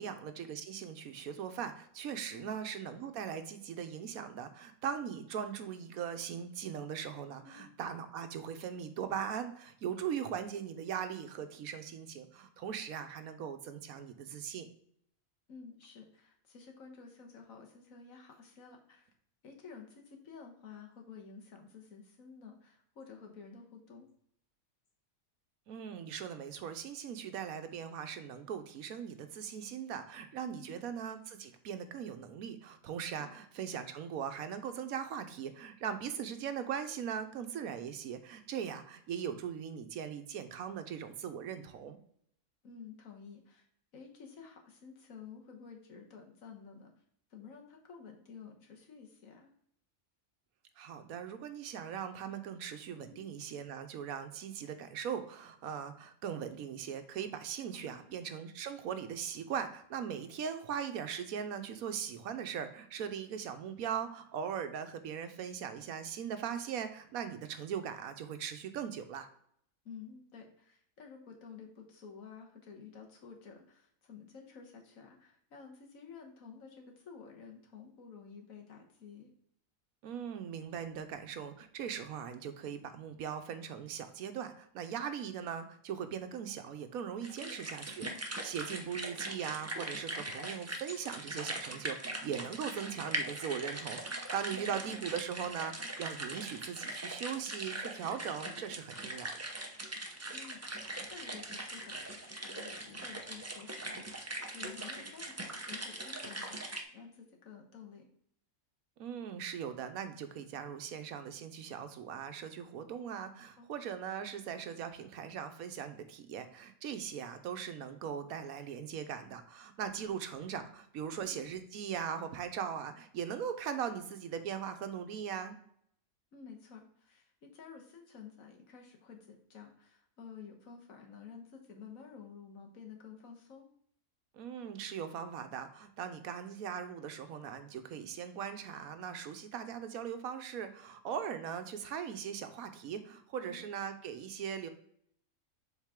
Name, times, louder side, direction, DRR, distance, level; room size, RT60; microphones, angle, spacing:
voice 1, 0.0-14.7 25.7-42.0 50.8-69.3 80.0-99.4 109.0-125.6 134.3-144.7, right 8 dB, 90° right, 8 dB, 1.2 m, -40 dB
voice 2, 15.5-19.1 19.4-24.1 30.4-30.8 33.2-33.3 42.6-43.7 43.9-46.9 47.3-49.6 52.9-53.2 57.7-58.1 69.9-79.3 87.4-87.6 94.5-95.0 100.3-108.1 113.6-113.9 121.1-121.3 126.3-133.7 141.1-141.2 143.4-143.6, left 6 dB, 75° left, 2 dB, 1.6 m, -52 dB
sound 1, 87.2-106.8, right 1 dB, 20° right, 0.4 m, -41 dB
7.4 x 4.0 x 3.6 m, 0.67 s
omnidirectional pair, 1.5 m